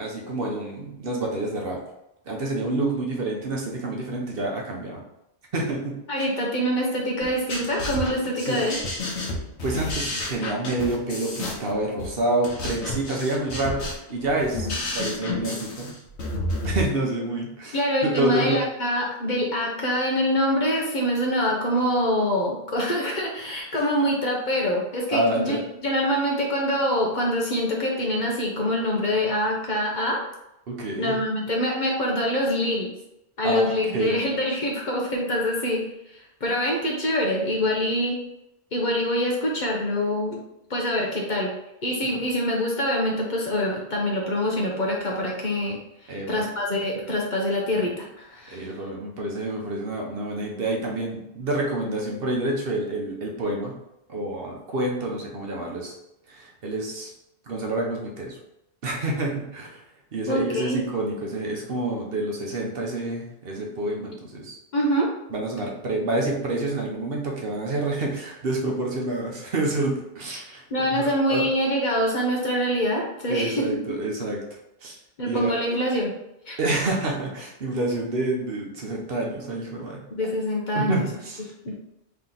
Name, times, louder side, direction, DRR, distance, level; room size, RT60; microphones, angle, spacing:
voice 1, 0.0-1.8 2.3-5.0 5.5-6.2 8.4-8.6 9.6-15.9 16.6-18.6 25.1-25.6 30.7-31.2 33.4-34.2 46.1-46.5 48.5-53.7 54.1-56.0 56.3-57.1 57.5-58.4 58.8-59.8 60.1-64.5 65.3-70.6 70.9-71.6 73.3-74.4 74.8-75.0 75.2-75.5 76.6-80.0 80.7-81.7, right 2 dB, 60° right, -1 dB, 1.0 m, -28 dB
voice 2, 6.1-8.8 17.7-30.2 31.0-32.9 33.4-35.9 36.1-38.2 38.7-40.4 40.7-41.5 41.8-45.8 46.3-48.7 60.3-60.8 64.7-65.1 70.7-73.7 75.2-76.1 76.5-76.6 80.1-81.1 81.6-81.7, equal, 50° left, -1 dB, 0.8 m, -25 dB
sound 1, 7.2-16.8, left 2 dB, 85° left, 1.2 m, -31 dB
3.4 x 2.9 x 3.8 m, 0.85 s
omnidirectional pair, 1.1 m